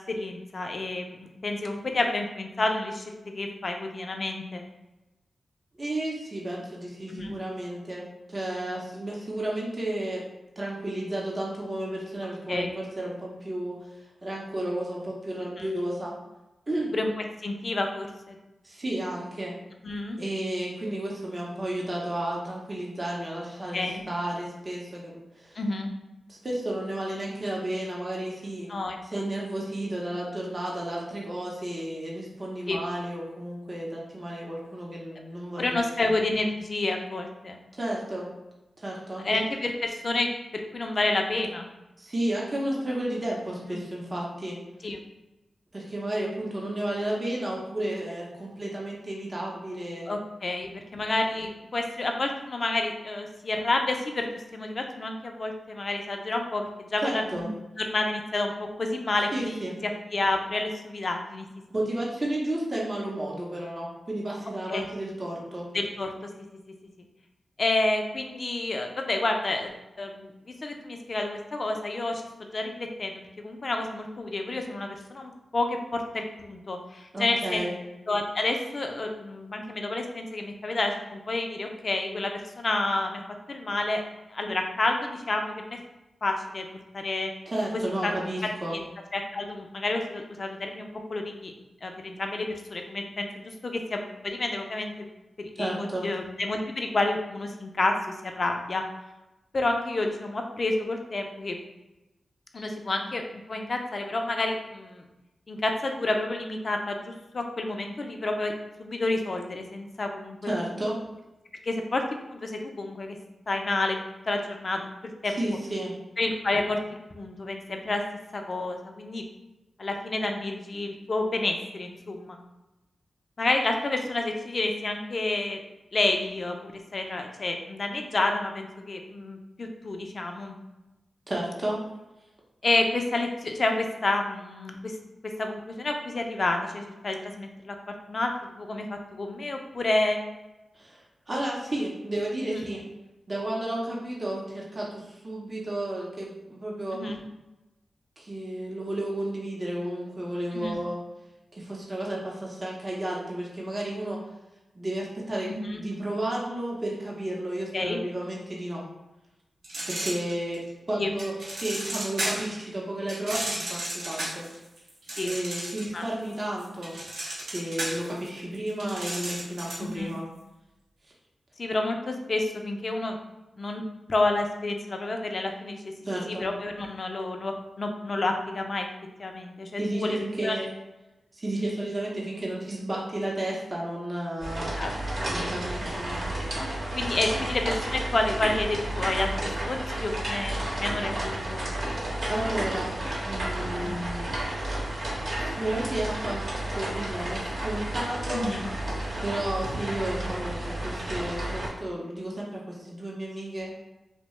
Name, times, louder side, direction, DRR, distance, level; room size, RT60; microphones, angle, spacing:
voice 1, 0.1-4.6 7.1-7.3 12.5-12.7 15.6-15.7 16.9-17.1 17.4-18.4 19.8-20.2 23.7-24.0 25.6-25.9 28.7-29.3 32.7-32.8 35.6-37.6 39.2-41.6 43.6-43.8 44.8-45.0 50.1-57.5 57.8-58.5 58.8-59.6 60.1-61.5 64.7-64.9 65.7-66.1 67.6-69.7 70.0-72.2 72.5-77.6 78.1-83.2 83.5-84.0 84.3-85.8 86.2-86.6 86.9-87.3 88.0-88.1 88.7-88.8 89.1-91.5 91.8-93.3 93.6-95.1 95.4-98.8 99.5-101.5 102.5-105.0 105.5-108.5 108.8-110.5 111.6-112.0 112.3-113.2 113.5-114.0 114.3-114.9 115.2-115.4 116.2-116.8 117.1-118.0 118.3-119.2 119.8-122.4 123.4-125.6 125.9-130.5 132.6-135.0 135.4-140.2 142.5-142.6 146.9-147.2 150.5-150.8 155.5-155.8 157.7-158.0 161.0-161.1 165.2-165.3 165.9-166.0 170.0-170.1 171.6-173.2 173.6-173.8 174.1-175.8 176.3-178.9 179.2-180.6 184.8-184.9 185.4-185.7 186.9-191.7 193.8-194.0 198.3-198.7, left 2 dB, 55° left, 4 dB, 0.4 m, -29 dB
voice 2, 5.8-10.2 10.6-13.9 14.2-16.2 16.7-16.9 18.6-19.5 20.2-25.6 26.3-28.7 29.0-35.8 37.7-38.3 38.8-39.4 42.0-44.6 45.7-50.1 57.0-57.5 59.3-59.7 61.7-65.7 77.1-77.7 87.5-88.8 95.6-96.1 110.5-111.0 115.2-115.9 131.3-131.8 140.7-142.8 143.3-147.0 148.2-151.0 151.6-154.2 154.7-158.9 159.9-160.6 160.9-164.5 165.2-166.9 167.4-170.2 176.0-176.5 179.8-180.7 181.3-184.7 185.3-186.2 192.3-192.9 193.3-194.3 195.4-196.4 196.7-198.5 199.2-203.7, right 1 dB, 35° right, -4 dB, 0.7 m, -32 dB
sound 1, 159.6-160.7 161.2-162.6 163.1-166.0 166.3-169.9, right 1 dB, 90° right, 0.7 m, -33 dB
sound 2, 184.4-201.7, right 1 dB, 60° right, 0.9 m, -32 dB
2.7 x 2.1 x 3.0 m, 1.0 s
cardioid pair, 55°, 0 cm